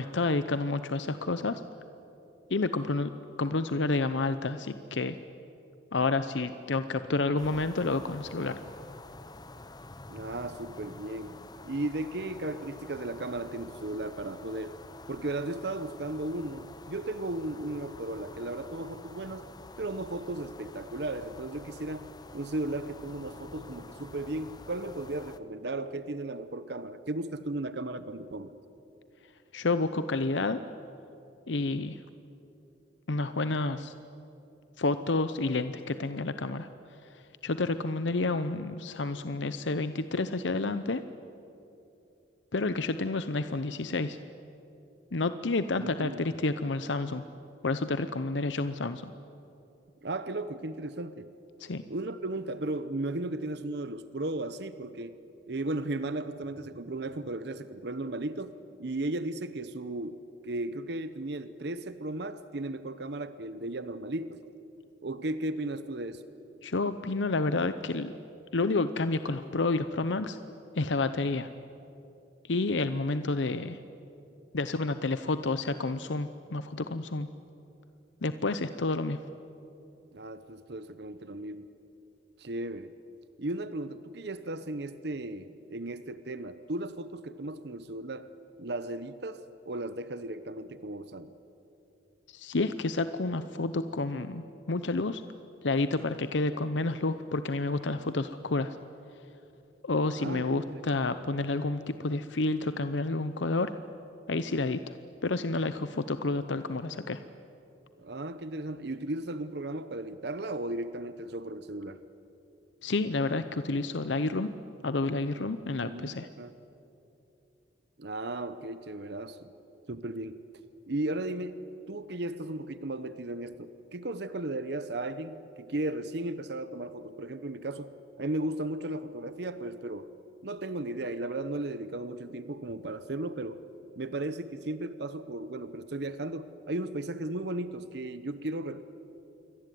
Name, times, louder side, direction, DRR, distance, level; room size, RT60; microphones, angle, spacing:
voice 1, 0.0-1.6 2.5-3.1 3.4-5.2 5.9-8.6 29.5-30.6 31.5-32.0 33.1-33.9 34.8-36.7 37.0-41.0 42.5-44.2 45.1-47.2 47.6-49.1 51.6-51.8 66.6-68.1 68.5-70.4 70.8-71.5 72.4-73.8 74.5-77.3 78.2-79.2 92.3-95.2 95.6-98.8 99.8-103.7 104.3-104.9 105.2-107.2 112.8-114.5 114.8-116.3, left 3 dB, 80° left, 11 dB, 0.8 m, -30 dB
sound 1, 7.4-25.4, left 2 dB, 20° left, 0.9 m, -48 dB
voice 2, 10.1-14.8 15.1-19.5 19.8-28.5 45.8-46.2 50.0-51.3 51.9-55.1 55.5-64.4 65.0-66.2 80.1-81.7 82.4-82.9 83.4-88.3 88.6-91.3 100.2-101.0 108.0-112.0 115.8-116.5 118.0-119.5 119.9-120.4 120.9-121.6 121.9-130.1 130.4-133.6 134.0-138.8, right 2 dB, 60° right, 12 dB, 0.9 m, -35 dB
28.0 x 22.5 x 9.4 m, 2.9 s
head